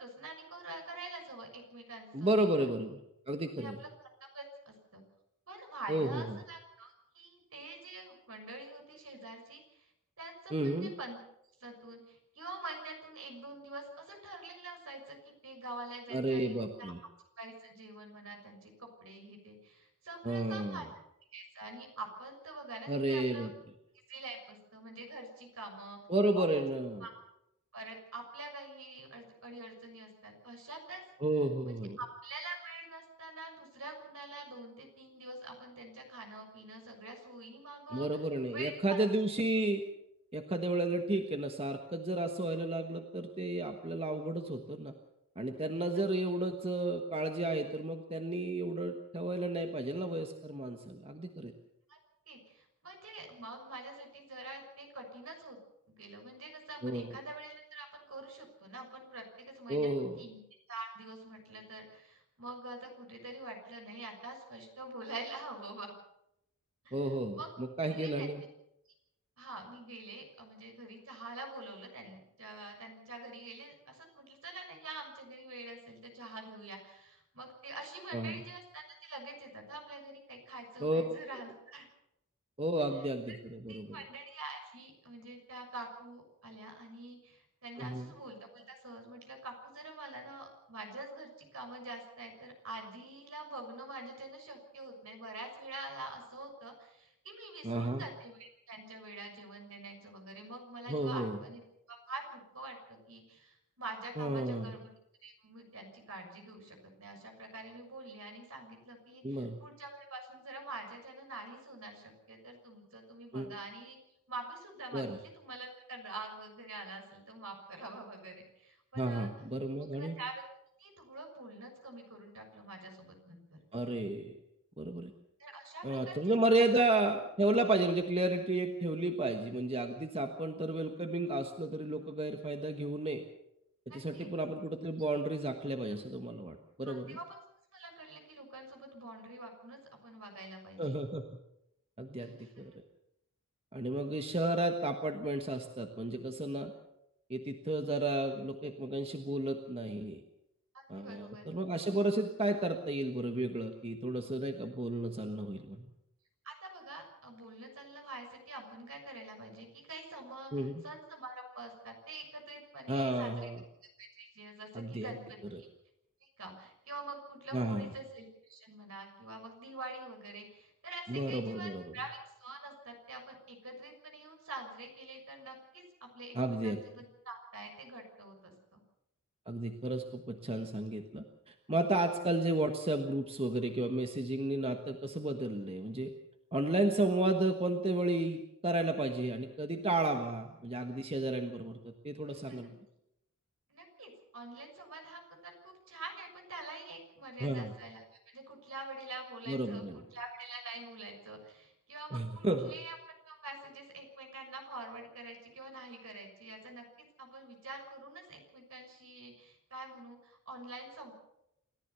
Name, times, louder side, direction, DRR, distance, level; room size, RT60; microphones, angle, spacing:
voice 1, 0.0-2.7 3.6-4.1 4.3-5.0 5.5-9.9 10.2-11.2 11.6-16.9 17.4-20.9 21.3-23.5 24.1-26.0 26.3-26.6 27.0-27.1 27.7-31.0 31.6-38.1 38.5-39.0 51.9-52.0 52.3-55.6 56.0-60.4 60.7-65.9 66.8-67.5 67.9-68.3 68.9-69.0 69.4-81.9 83.3-83.4 83.7-101.6 101.9-104.9 105.2-114.0 114.3-119.3 119.8-120.4 120.8-123.6 125.4-126.2 126.7-126.8 133.9-134.3 136.8-137.4 137.7-140.9 142.2-142.8 150.7-151.5 156.4-163.5 164.0-165.7 166.4-178.8 192.5-192.7 193.7-202.9 203.2-206.8 207.2-211.1, right 2 dB, 70° right, 4 dB, 6.6 m, -46 dB
voice 2, 2.1-3.0 3.3-3.8 5.9-6.4 10.5-10.9 16.1-17.0 20.2-20.8 22.9-23.5 26.1-27.0 31.2-32.0 37.9-39.8 40.3-44.9 45.3-51.5 56.8-57.1 59.7-60.2 66.9-68.4 78.1-78.4 80.8-81.0 82.6-83.9 87.8-88.1 97.6-98.0 100.9-101.4 104.2-104.7 109.2-109.6 113.3-113.5 114.9-115.2 119.0-120.2 123.7-124.4 124.8-125.1 125.8-133.2 133.9-137.2 140.8-141.3 142.0-142.7 143.7-146.7 147.3-150.2 150.9-155.9 160.5-160.8 162.9-163.6 164.7-165.1 165.5-165.6 167.5-167.9 171.1-171.8 176.3-176.8 179.5-186.1 186.5-192.7 197.4-197.7 199.5-200.0 202.1-202.7, right 2 dB, 25° right, 5 dB, 1.3 m, -33 dB
28.5 x 14.5 x 6.9 m, 0.81 s
head